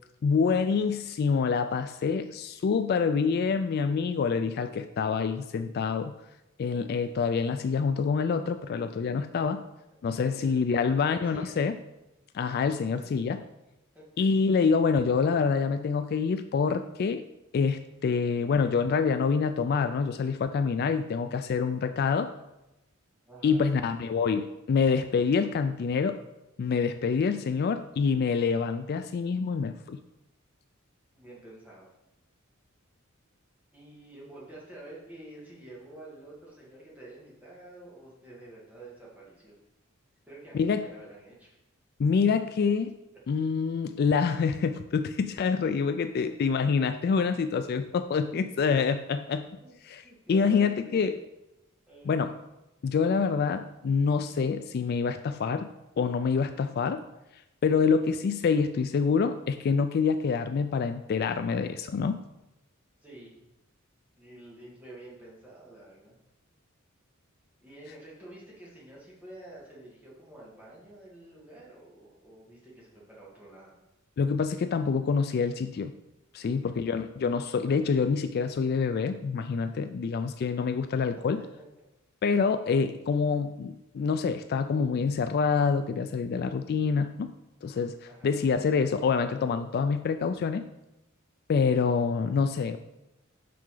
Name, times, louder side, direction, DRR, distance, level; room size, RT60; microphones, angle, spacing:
voice 1, 0.2-6.1 6.6-9.6 10.0-11.7 12.3-13.4 14.2-17.2 17.5-22.3 23.4-26.2 26.6-30.0 40.5-40.8 42.0-42.9 43.3-49.5 49.8-50.0 50.3-51.2 52.1-52.3 52.8-55.7 56.0-57.0 57.6-62.2 74.2-75.9 76.3-81.4 82.2-87.3 87.6-90.6 91.5-92.8, left 5 dB, 50° left, 9 dB, 0.3 m, -26 dB
voice 2, 10.2-11.6 13.9-14.2 18.1-18.2 23.3-23.7 31.1-31.9 33.7-39.6 40.3-41.5 46.2-46.3 49.6-49.8 50.0-51.2 51.9-52.3 63.0-63.4 64.2-66.2 67.6-73.8 76.4-77.1 81.3-81.6 88.1-88.5, right 1 dB, 10° right, -6 dB, 2.1 m, -48 dB
7.5 x 5.6 x 3.9 m, 0.93 s
head